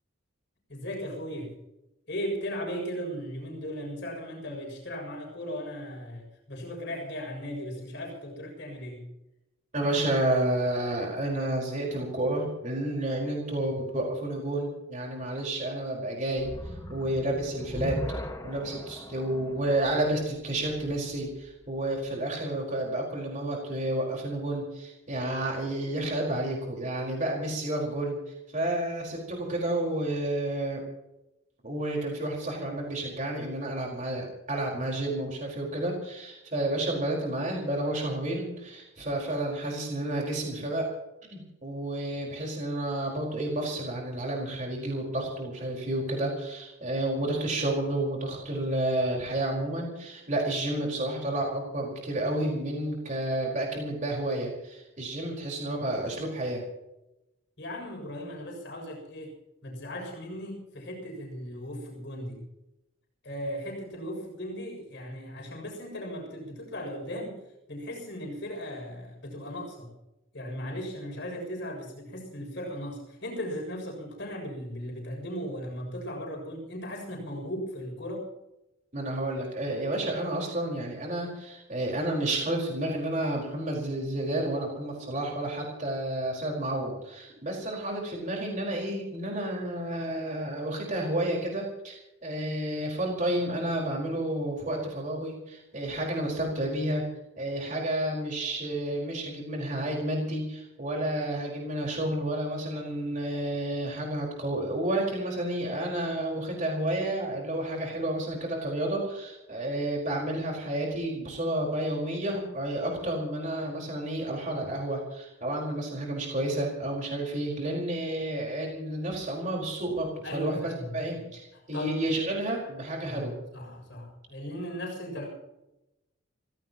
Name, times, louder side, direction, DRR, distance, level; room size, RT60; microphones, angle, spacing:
voice 1, 0.7-1.5 2.1-9.0 57.6-59.4 59.6-62.4 63.2-67.4 67.7-69.9 70.3-78.3 120.2-121.2 121.7-122.0 123.1-123.3 123.5-125.2, equal, 55° left, 1 dB, 7.0 m, -37 dB
voice 2, 9.7-18.0 18.4-30.8 31.6-40.9 41.3-56.6 78.9-97.0 97.4-123.4, right 1 dB, 35° right, -1 dB, 4.8 m, -31 dB
sound 1, 16.3-21.6, equal, 15° left, 1.6 m, -39 dB
27.0 x 17.0 x 3.0 m, 0.91 s
head